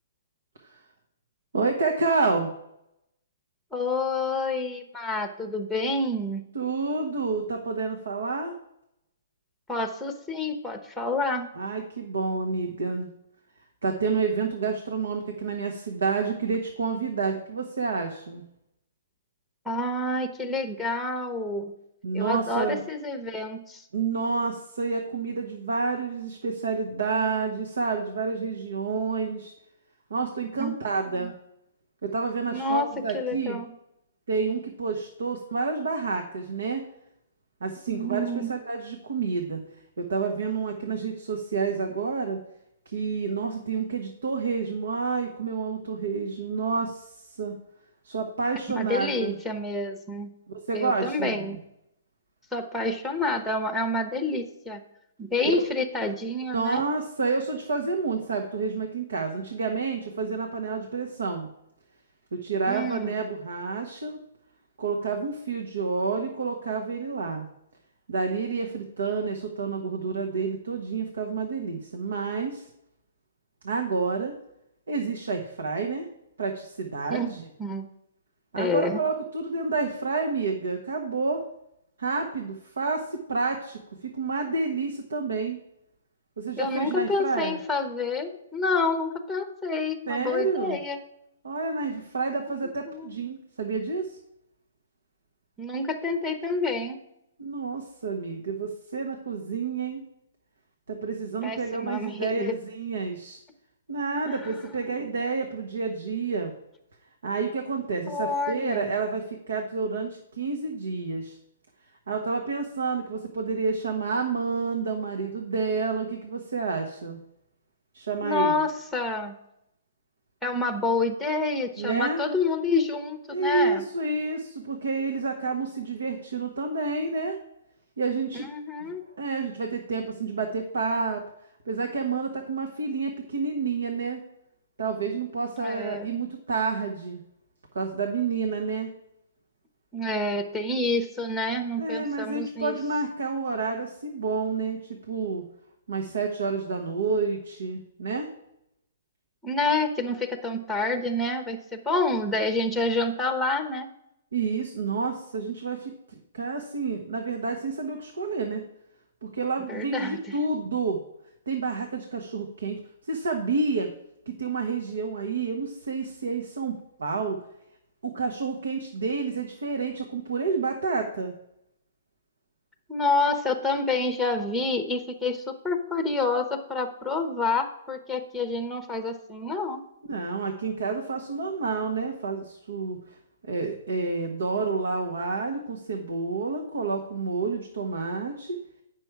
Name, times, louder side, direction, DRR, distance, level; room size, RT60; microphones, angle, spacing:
voice 1, 1.5-2.5 6.5-8.5 11.6-13.1 13.8-18.4 22.0-22.8 23.9-29.5 30.1-31.3 32.0-33.6 34.3-36.8 37.6-39.6 40.0-42.4 42.9-47.5 48.0-49.4 50.7-51.6 55.4-55.7 56.5-61.5 62.3-64.2 64.8-67.5 68.1-72.6 73.6-74.4 74.9-76.1 76.4-77.4 78.5-81.4 82.0-85.6 86.4-87.6 90.1-90.8 91.4-94.1 97.4-100.0 100.9-103.4 103.9-106.5 107.2-111.4 112.1-117.2 117.9-118.5 121.8-122.2 123.3-127.4 128.0-128.5 128.8-131.2 131.6-134.2 134.8-137.2 137.7-138.9 141.8-144.8 145.1-145.4 145.9-148.3 154.3-158.6 159.2-161.0 161.5-162.8 163.1-163.9 164.3-167.4 168.0-171.3 180.1-183.2 183.4-188.6, right 4 dB, 85° right, 3 dB, 1.2 m, -29 dB
voice 2, 3.7-6.4 9.7-11.5 19.7-21.7 22.1-23.8 30.6-30.8 31.1-31.3 32.5-32.9 33.1-33.7 37.9-38.5 48.7-50.3 50.7-51.6 52.5-54.8 55.2-56.8 62.7-63.2 77.1-77.3 77.6-77.9 78.5-79.0 86.6-91.0 92.9-93.1 95.6-97.0 101.4-102.6 104.3-105.0 108.1-108.9 118.2-119.3 120.4-123.9 128.4-129.0 135.6-136.1 139.9-142.8 149.4-153.9 159.7-160.3 172.9-179.8, left 2 dB, ahead, 7 dB, 0.9 m, -28 dB
8.8 x 6.2 x 4.7 m, 0.80 s
hypercardioid pair, 145°, 0 cm